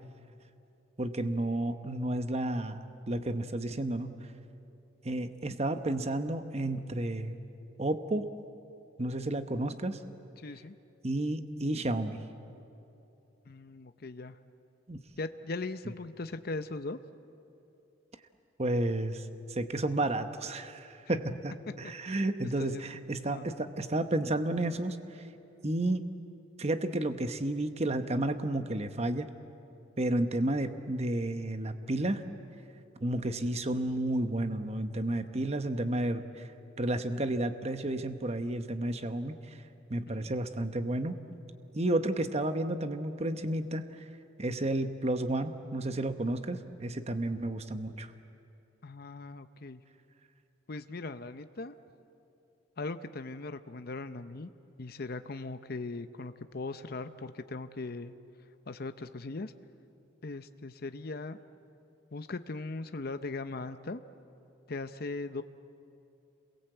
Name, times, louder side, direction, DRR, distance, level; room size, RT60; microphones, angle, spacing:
voice 1, 1.0-4.1 5.0-7.4 7.8-8.3 9.0-10.0 11.0-12.2 14.9-15.0 18.6-25.0 25.6-26.1 26.6-29.3 30.0-32.2 33.0-36.5 36.8-39.6 39.9-41.2 41.7-43.8 44.4-48.1, right 1 dB, 35° right, 9 dB, 1.0 m, -31 dB
voice 2, 10.4-10.7 13.5-14.4 15.2-17.0 21.8-22.2 22.6-23.0 23.3-23.5 40.2-40.3 48.8-49.8 50.7-51.7 52.8-54.5 54.8-58.1 58.7-59.5 60.2-61.4 62.1-64.0 64.7-65.4, left 3 dB, 50° left, 10 dB, 0.7 m, -39 dB
28.0 x 22.0 x 7.9 m, 2.8 s
head